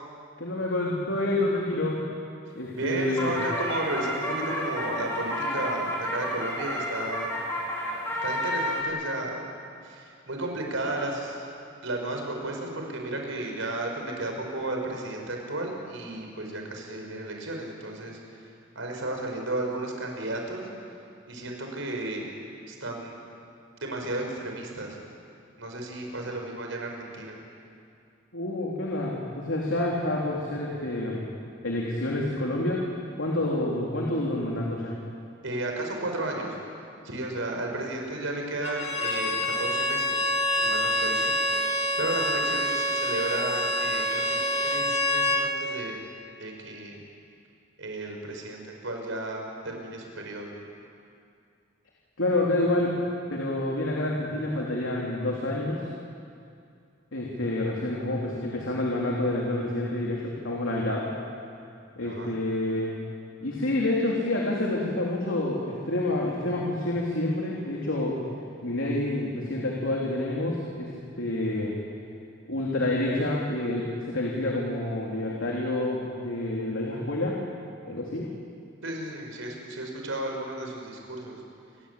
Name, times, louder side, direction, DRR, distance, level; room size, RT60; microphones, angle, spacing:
voice 1, 0.4-2.0 2.6-3.3 28.3-31.3 31.6-32.8 33.2-34.9 52.2-52.9 53.3-55.8 57.1-61.1 62.0-62.9 63.4-68.2 68.6-71.8 72.5-77.4 77.8-78.3, left 1 dB, 70° left, -3 dB, 3.7 m, -28 dB
sound 1, 2.7-8.8, equal, 15° left, 5.4 m, -31 dB
voice 2, 2.7-7.4 8.2-9.4 9.8-11.5 11.8-18.5 18.7-20.7 21.3-22.3 22.7-23.1 23.8-25.0 25.6-27.4 35.4-36.6 37.0-40.2 40.5-41.3 42.0-44.2 44.6-46.0 46.4-47.0 47.8-50.5 62.0-62.3 78.8-81.4, right 2 dB, 75° right, 1 dB, 6.1 m, -33 dB
Bowed string instrument, 38.6-45.5, left 1 dB, 30° left, 3.4 m, -26 dB
29.5 x 21.5 x 8.6 m, 2.4 s
head